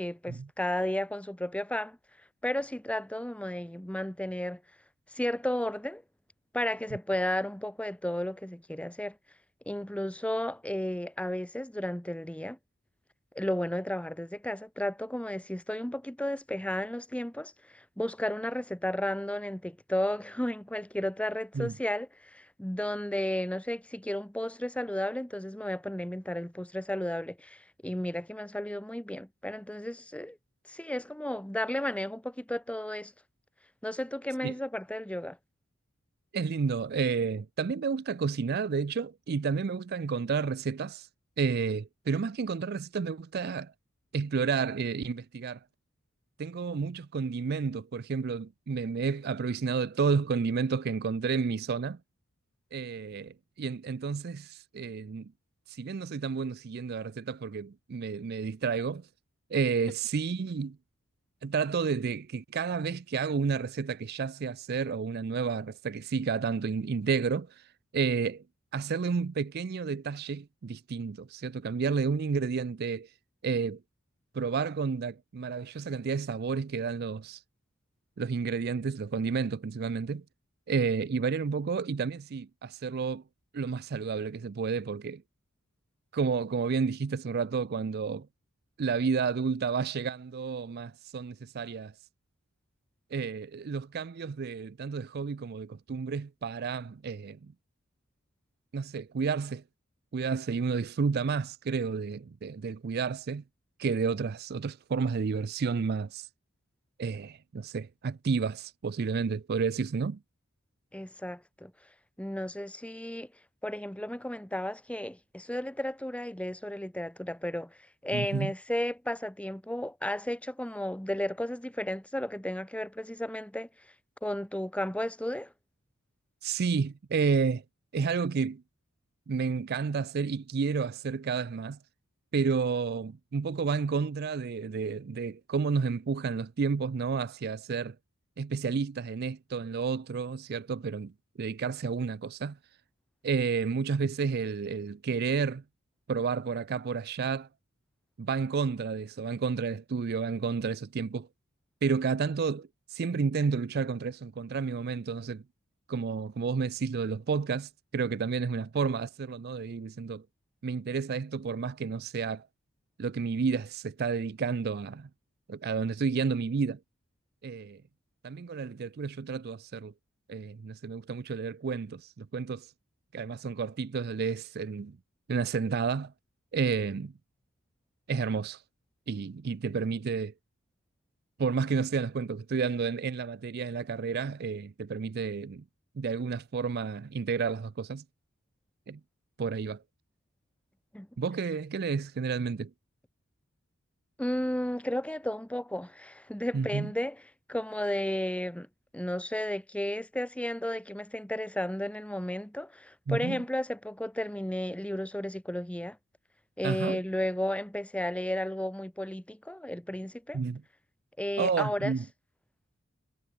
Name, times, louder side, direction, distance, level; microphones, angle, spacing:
voice 1, 0.0-2.0 2.4-4.6 5.1-6.0 6.5-9.2 9.7-12.6 13.3-30.4 30.7-33.1 33.8-35.4 110.9-111.7 112.2-113.3 113.6-123.7 124.2-125.5 190.9-191.1 194.2-197.2 197.5-198.7 198.9-206.0 206.6-210.4 211.2-211.9, left 1 dB, 5° left, 1.2 m, -33 dB
voice 2, 36.3-41.1 41.4-43.7 44.1-45.6 46.4-52.0 52.7-55.3 55.7-59.1 59.5-60.8 61.4-67.6 67.9-68.4 68.7-73.1 73.4-73.8 74.3-77.4 78.2-80.2 80.7-83.2 83.5-85.2 86.1-88.3 88.8-91.9 93.1-97.5 98.7-99.6 100.1-103.4 103.8-106.3 107.0-110.2 118.1-118.5 126.4-127.6 127.9-128.6 129.3-131.8 132.3-138.0 138.4-141.1 141.4-142.6 143.2-145.6 146.1-147.5 148.2-151.3 151.8-155.4 155.9-160.2 160.6-162.5 163.0-165.1 165.5-166.8 167.4-167.8 168.2-169.9 170.3-172.7 173.1-175.0 175.3-176.1 176.5-177.1 178.1-178.6 179.1-180.3 181.4-185.6 186.0-188.0 188.9-189.0 189.4-189.8 191.2-192.7 196.5-196.9 203.1-203.4 206.6-207.0 210.3-210.6 211.4-212.0, right 5 dB, 50° right, 0.4 m, -31 dB
head